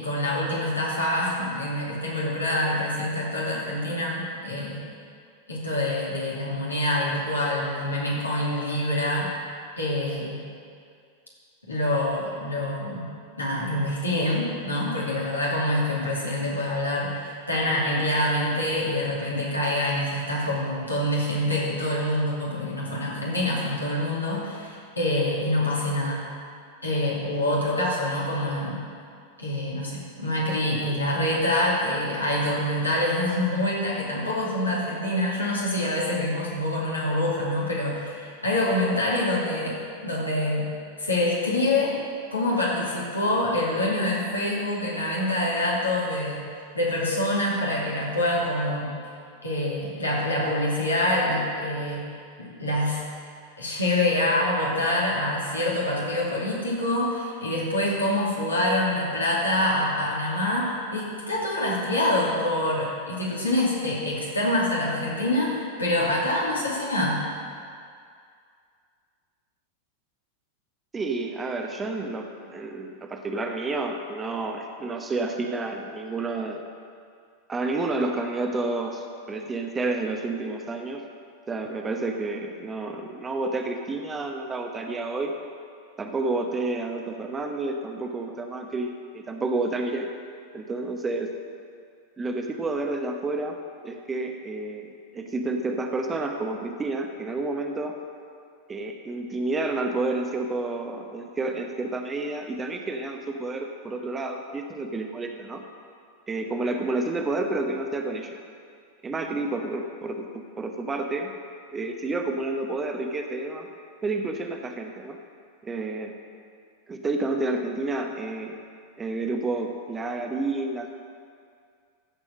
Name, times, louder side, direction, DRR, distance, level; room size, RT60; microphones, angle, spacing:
voice 1, 0.0-4.8 5.5-9.3 9.8-10.4 11.7-26.2 26.8-28.8 29.4-40.7 41.0-42.0 42.3-46.4 46.7-48.9 49.4-52.0 52.4-53.0 53.6-67.2, left 1 dB, 80° left, -5 dB, 2.5 m, -26 dB
voice 2, 70.9-76.6 77.5-81.0 81.5-85.3 86.0-90.1 90.5-91.3 92.2-93.6 93.8-97.9 98.7-105.6 106.3-108.4 109.0-111.3 111.7-113.7 114.0-115.2 115.6-116.1 116.9-118.6 119.0-120.9, right 2 dB, 15° right, 3 dB, 0.9 m, -30 dB
14.5 x 4.8 x 6.4 m, 2.2 s
figure-of-eight pair, 90°, 0 cm